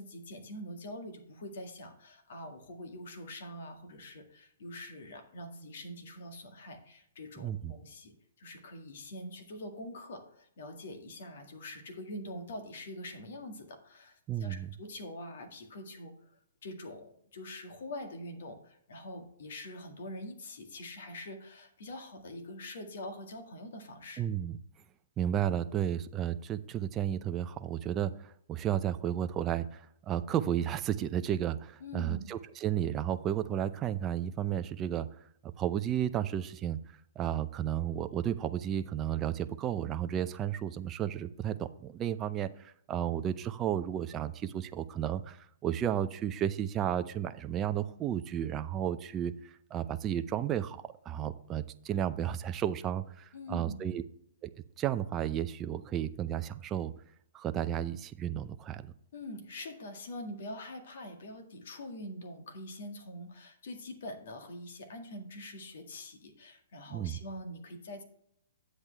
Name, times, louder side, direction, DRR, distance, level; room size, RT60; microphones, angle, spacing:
voice 1, 0.0-24.2 31.8-32.3 53.3-53.8 59.1-68.0, left 1 dB, 65° left, 5 dB, 1.8 m, -44 dB
voice 2, 7.4-7.7 14.3-14.7 24.2-24.6 25.2-35.1 35.6-36.8 37.2-45.4 45.6-49.3 49.7-54.0 54.4-54.5 54.8-56.9 57.3-58.9 66.9-67.2, right 10 dB, 20° right, 10 dB, 0.5 m, -33 dB
8.8 x 8.1 x 3.4 m, 0.70 s
hypercardioid pair, 145°, 0 cm